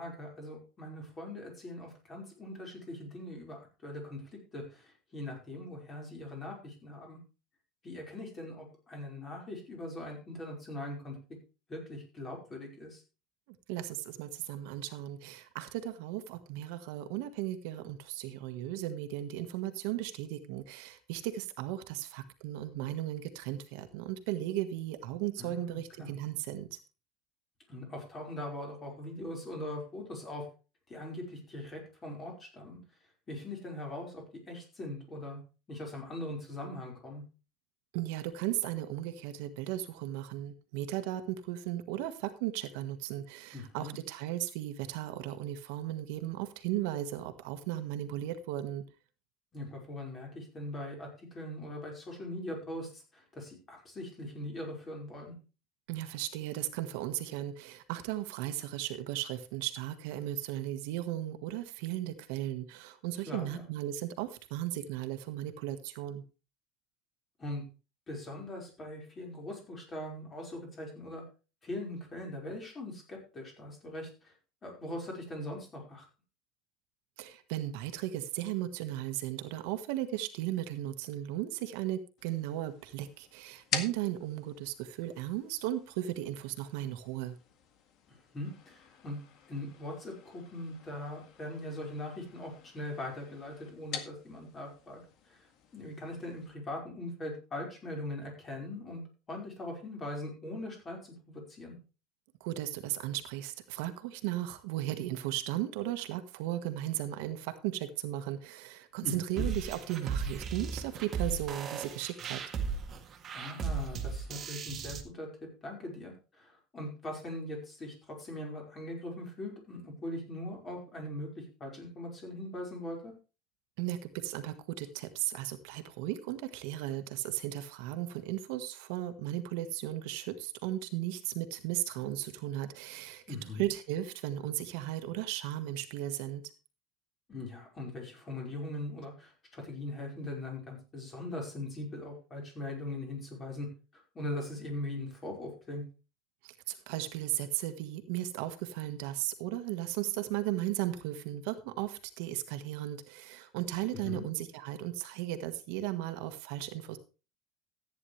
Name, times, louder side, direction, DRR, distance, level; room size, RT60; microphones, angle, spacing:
voice 1, 0.0-7.2 7.8-11.2 11.7-13.0 25.4-26.1 27.7-30.4 30.9-32.8 33.3-35.4 35.7-37.2 43.5-44.0 49.5-55.3 63.3-63.6 67.4-67.6 68.1-71.2 71.6-74.3 74.6-76.0 88.1-89.2 89.5-95.0 95.3-95.4 95.7-101.8 109.0-109.5 113.3-123.1 133.3-133.7 137.3-143.7 143.9-145.8 154.0-154.2, left 1 dB, 20° left, 1 dB, 5.0 m, -41 dB
voice 2, 13.7-26.8 37.9-48.8 55.9-66.2 77.2-87.3 102.4-112.4 123.8-136.4 146.4-157.0, right 14 dB, 75° right, 8 dB, 1.5 m, -36 dB
sound 1, 82.2-96.5, left 8 dB, 45° left, 1.8 m, -46 dB
sound 2, 109.4-115.0, right 5 dB, 30° right, 1.8 m, -36 dB
14.5 x 9.5 x 3.3 m, 0.32 s
cardioid pair, 160°, 0 cm